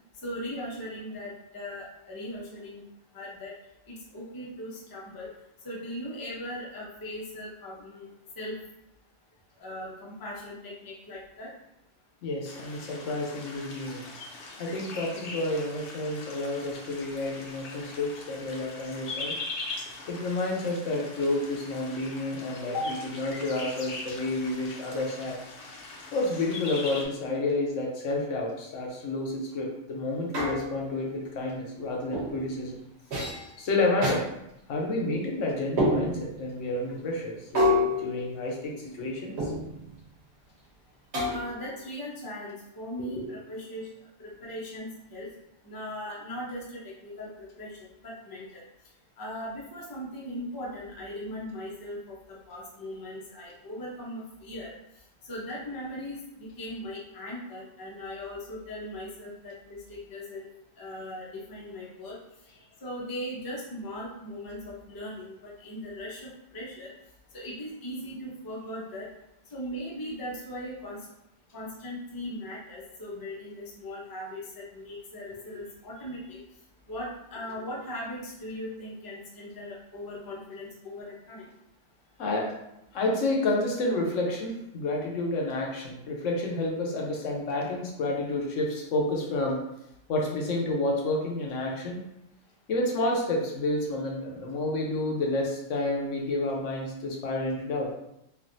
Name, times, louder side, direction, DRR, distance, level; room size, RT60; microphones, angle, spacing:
voice 1, 0.2-2.8 3.1-3.6 3.9-5.3 5.6-8.1 8.4-8.6 9.6-11.5 22.7-22.9 41.3-43.9 44.2-45.3 45.6-48.6 49.2-54.7 55.2-60.5 60.8-62.2 62.8-66.9 67.3-69.1 69.5-71.0 71.5-76.4 76.9-81.5, left 1 dB, 25° left, -4 dB, 0.5 m, -39 dB
voice 2, 12.2-14.0 14.6-19.4 20.1-22.7 23.2-25.4 26.1-32.8 33.6-34.3 34.7-39.5 43.0-43.2 82.2-82.5 82.9-89.6 90.1-92.0 92.7-97.9, left 2 dB, 75° left, -1 dB, 1.0 m, -30 dB
sound 1, 12.4-27.0, left 3 dB, 60° left, 0.7 m, -41 dB
sound 2, 30.3-30.9 32.1-32.4 33.1-33.5 34.0-34.2 35.8-36.4 37.5-38.9 39.4-39.9 41.1-41.7, left 1 dB, 60° right, 1.1 m, -28 dB
3.2 x 2.5 x 2.6 m, 0.83 s
omnidirectional pair, 1.3 m